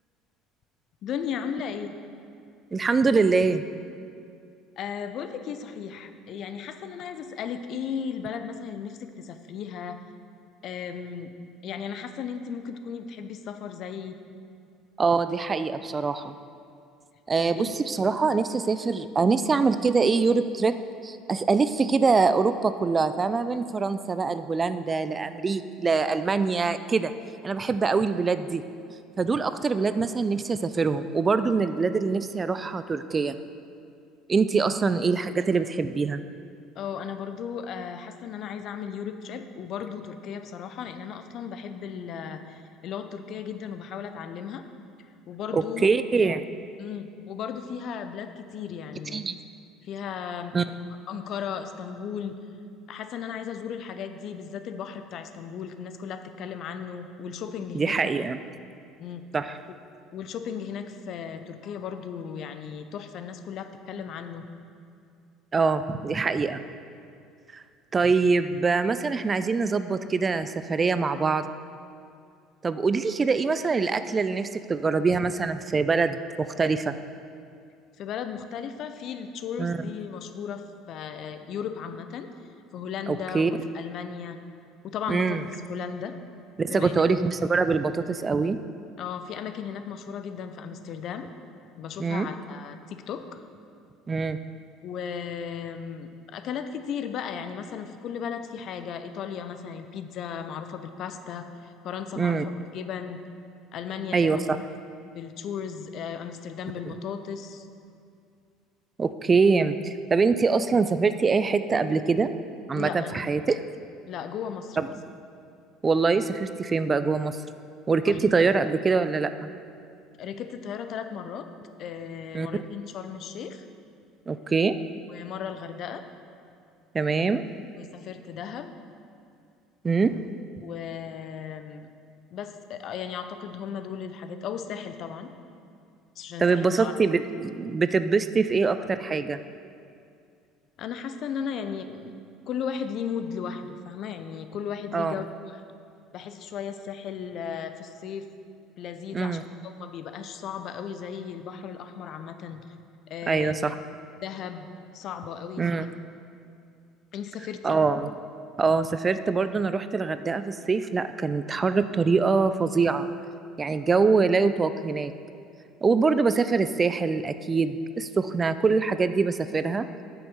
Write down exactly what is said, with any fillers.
دنيا عاملة إيه؟ الحمد لله. آآ باقول لِك إيه صحيح، يعني حاسة إن أنا عايزة أسألِك إيه البلد مثلًا اللي نِفْسِك تسافريها؟ آمم يعني أنا حاسة إن أنتِ ممكن تكوني بتحبي السفر زيي. آه، دي حقيقة بصراحة. آآ بُصّي بصراحة نِفْسي أسافر أنا نِفْسي أعمل كده إيه Europe trip أس ألِف كده أوروبا كلّها فاهمة، من فرنسا بقى لهولندا لأمريك لألمانيا كده، أنا باحب أوي البلاد دي، فدول أكتر بلاد مثلًا نِفْسي أسافرهم، وبرضه من البلاد اللي نِفْسي أروحها تركيا. أنتِ أصلًا إيه الحاجات اللي بتحبيها؟ آه، أنا برضه آآ حاسة إن أنا عايزة أعمل Europe trip وبرضه تركيا بصراحة، لإن أنا أصلًا باحب ال اللغة التركية جدًا وباحاول أتعلمها، وبرضه أوكي. إمم، وبرضه فيها بلاد كتير يعني، فيها إمم. أنقرة، إسطنبول، حاسة إن أنا عايزة أزور الحاجات دي، بالذات البحر بتاع إسطنبول الناس كلّها بتتكلم عنه، والshopping دي هناك حقيقة. إمم. صح. والshopping هناك في تركيا برضه يعني تحفة، الناس كلّها بتتكلّم عنّه. آه، دي حقيقة. طيب مثلًا إحنا عايزين نضبّط كده سفرية مع بعض. طب قولي لي كده إيه مثلًا الأكلة اللي نِفْسِك تجرّبيها مثلًا في بلد مختلفة؟ في بلد مختلفة في الchurros إمم. دي مشهورة في Europe عامةً، في هولندا أوكي. وفي ألمانيا، وطبعًا إمم. بطاطس هولندا لسه بما كنت هاقول إن لِك نِفْسي أجرّب البطاطس أوي. آه، في أماكن هناك مشهورة جدًا في أمستردام، باشوفها إمم. على التيك توك. إمم. وآمم أكلات كتير بقى، يعني مثلًا في كل بلد في حاجة، إيطاليا مثلًا البيتزا معروفة بالباستا، فرنسا إمم. معروفة بالجبن، ألمانيا أيوه صح. بالchurros، آآ أمستردام إمم. بالبطاطس. أوكي. طب أنتِ أصلًا سافرتِ أي حتّة قبل كده عامةً لأ، في حياتِك؟ لأ جوّه مصر طب بس. والله سافرتِ فين بقى جوّه مصر؟ وركبتِ والله طيارة قبل كده والّا لأ؟ ركبت الطيارة ثلاث مرات، آآ إمم. مرتين شرم الشيخ، أوكي. ومرّة الغردقة، تمام. وسافرت دهب، إمم. وآمم بس أ يعني أعتقد هم دول الحاجات أو الساحل طبعًا، بس عشان طب الساحل طبعًا اتبسطتِ بت بتتبسطي في إيه أكتر حاجة؟ أنا حاسة إن أنا يعني م كل واحد ليه mood لوحده فاهمة، يعني كل واحد ليه جو آه. لوحده، باحس شوية الساحل آه، في الصيف لذيذ إمم. عشان الجو ما بيبقاش صعب أوي زي البحر الأحمر عامةً، أيوه آآ صح. دهب صعبة أوي في إمم. الصيف. أنتِ سافرتِ؟ آه. آه، سافرت برضه أنا رُحت الغردقة في الصيف، لأ كانت حَر بطريقة فظيعة، يعني الجو لا يُطاق هناك. وبرضه باسافر الساحل أكيد، السخنة، كل الحاجات دي باسافرها.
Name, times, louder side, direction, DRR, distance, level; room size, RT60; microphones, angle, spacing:
voice 1, 1.0-1.9 4.8-10.0 10.6-11.3 11.6-14.1 17.4-17.7 34.7-34.8 36.8-44.6 45.3-45.9 46.8-49.3 49.8-50.6 51.1-52.4 52.9-58.3 59.0-59.2 60.1-64.5 75.4-75.5 78.0-82.3 82.7-84.4 84.8-85.4 85.7-86.1 86.7-87.0 89.0-91.3 91.8-93.4 94.8-103.2 103.7-104.4 105.1-107.7 112.8-113.4 114.1-114.9 118.0-118.2 120.2-121.5 121.8-123.6 125.1-126.0 127.7-128.7 130.6-131.9 132.3-135.3 136.2-136.9 140.8-145.6 146.1-148.3 148.8-152.6 153.1-153.5 154.2-154.7 154.9-155.9 157.1-157.8, left 7 dB, 50° left, 9 dB, 0.6 m, -36 dB
voice 2, 2.7-3.6 15.0-16.3 17.3-20.8 21.0-27.1 27.4-28.6 29.2-33.4 34.3-36.2 45.5-46.4 49.1-49.4 50.5-50.6 57.7-58.4 59.3-59.6 65.5-66.6 67.5-67.6 67.9-71.4 72.6-76.9 79.6-79.8 83.1-83.5 85.1-85.4 86.6-88.6 92.0-92.3 94.1-94.4 102.2-102.4 104.1-104.6 109.0-112.3 112.7-113.6 114.8-114.9 115.8-117.4 117.9-119.5 122.3-122.5 124.3-124.8 126.9-127.4 129.8-130.1 136.4-139.4 144.9-145.1 149.1-149.4 153.3-153.7 155.6-155.9 157.6-158.1 158.6-163.1 163.6-165.1 165.8-169.8, right 4 dB, 25° right, 11 dB, 0.4 m, -24 dB
8.7 x 6.9 x 6.4 m, 2.4 s
figure-of-eight pair, 60°, 0 cm